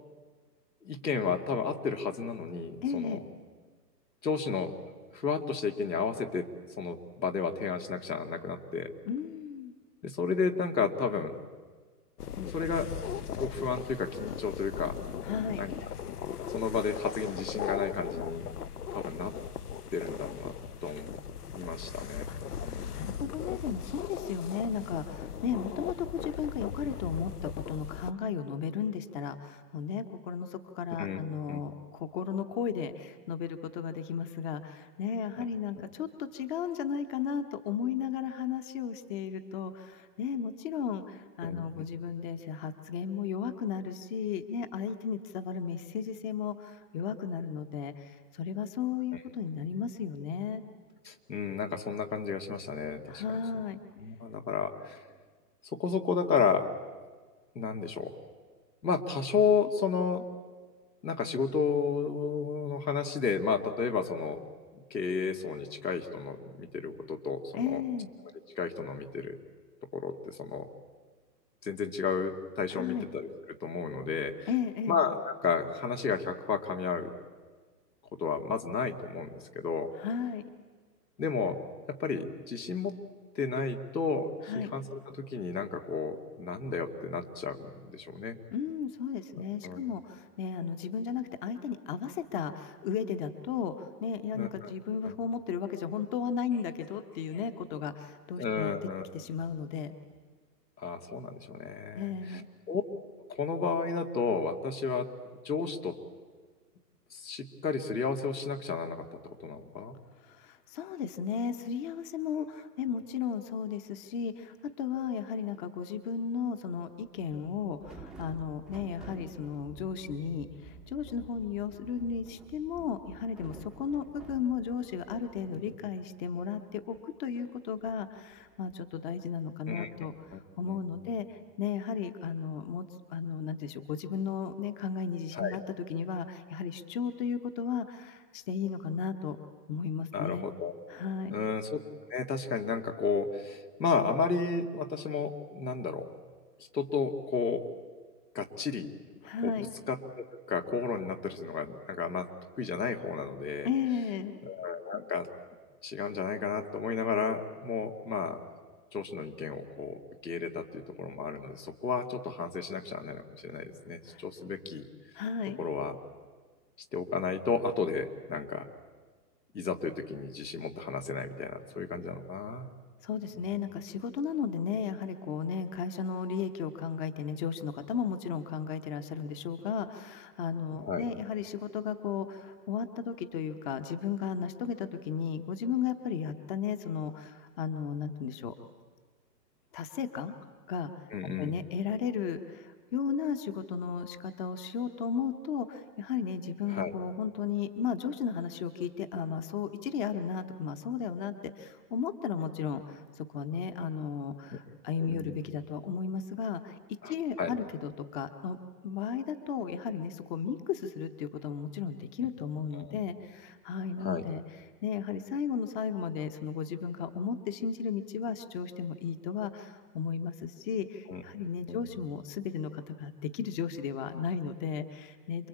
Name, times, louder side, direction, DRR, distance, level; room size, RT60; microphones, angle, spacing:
voice 1, 0.8-3.2 4.2-4.7 5.1-6.5 6.8-8.9 10.0-11.4 12.5-12.9 13.4-15.0 15.6-15.7 16.5-18.5 18.9-19.3 19.9-20.5 20.8-21.2 21.5-22.3 22.6-23.1 31.0-31.2 31.5-31.6 41.4-41.7 51.0-53.2 54.0-55.0 55.7-56.7 57.5-58.1 58.8-60.3 61.0-64.5 64.7-67.8 68.6-69.4 69.9-70.7 71.6-74.5 74.9-77.1 78.2-79.9 81.2-81.6 81.9-83.0 83.3-88.4 89.6-89.8 94.3-94.7 95.0-95.2 98.4-99.1 100.8-102.4 102.7-102.8 103.3-105.1 105.4-106.0 107.1-109.0 109.4-110.0 125.5-125.6 129.7-129.9 130.3-130.4 130.7-131.1 135.3-135.6 140.1-140.7 141.3-141.8 142.1-146.1 146.7-147.6 148.3-148.9 149.4-149.5 149.9-152.3 152.6-153.7 154.5-155.3 155.8-158.4 158.9-164.8 165.6-165.9 166.9-168.7 169.5-172.7 180.8-181.0 191.1-191.5 196.7-196.9 205.1-205.4 207.0-207.5 212.7-213.0 214.0-214.3 221.1-221.2 221.7-221.9, left 5 dB, 80° left, 4 dB, 2.7 m, -32 dB
voice 2, 2.8-3.2 9.0-9.7 15.2-15.7 22.3-50.6 53.1-53.8 67.5-68.1 72.7-73.1 74.5-75.0 80.0-80.5 84.5-84.7 88.5-98.7 99.1-99.9 101.9-102.5 110.2-132.8 133.1-139.4 139.7-140.4 140.9-141.4 149.2-149.7 153.6-154.4 164.1-164.2 165.1-165.6 173.0-188.5 189.7-190.3 190.7-190.9 191.4-206.8 207.0-208.6 208.8-214.4 214.8-225.5, left 7 dB, 30° left, 8 dB, 1.3 m, -34 dB
sound 1, 12.2-28.1, left 9 dB, 65° left, 1.0 m, -38 dB
sound 2, 115.5-115.7 117.0-125.6 125.9-126.0 126.2-129.5 130.0-130.3, right 3 dB, ahead, 0.9 m, -51 dB
28.0 x 22.5 x 8.7 m, 1.4 s
hypercardioid pair, 135°, 50 cm